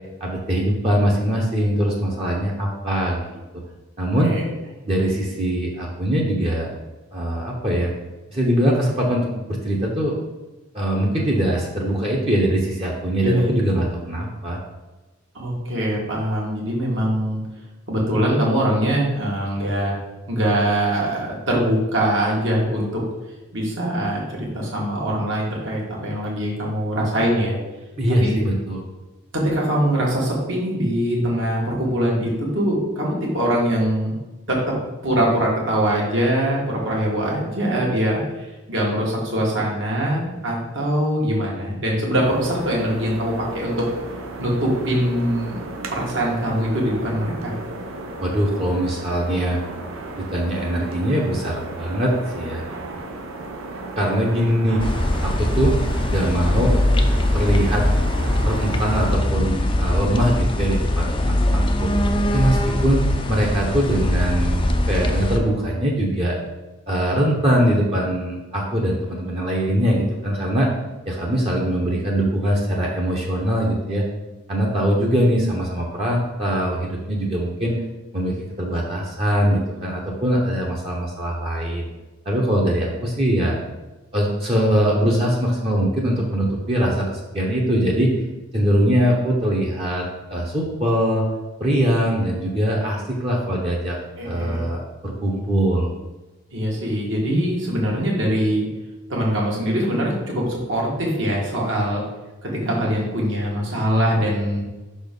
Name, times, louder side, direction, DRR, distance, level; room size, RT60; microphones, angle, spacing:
voice 1, 0.2-3.4 4.0-4.3 4.9-6.7 7.1-7.9 8.3-10.1 10.7-14.6 28.0-28.8 48.2-49.6 50.2-52.6 54.0-54.8 55.2-55.7 56.1-56.7 57.3-57.8 58.4-61.9 62.3-66.3 66.9-70.7 71.1-74.0 74.5-77.7 78.1-81.9 82.3-83.6 84.1-88.1 88.5-90.0 90.3-91.2 91.6-94.0 94.2-95.9, equal, 30° right, -3 dB, 0.9 m, -22 dB
voice 2, 13.2-13.6 15.3-17.4 17.9-19.9 20.3-23.0 23.5-27.6 28.2-28.4 29.3-34.1 34.5-34.8 35.0-43.8 44.4-45.6 45.9-47.5 94.2-94.6 96.5-98.7 99.1-102.0 102.4-104.6, equal, 65° right, -3 dB, 2.0 m, -22 dB
sound 1, 42.2-59.2, right 2 dB, 90° right, 0.8 m, -34 dB
sound 2, 54.8-65.4, left 1 dB, 25° left, 0.5 m, -21 dB
5.6 x 4.3 x 5.3 m, 1.1 s
head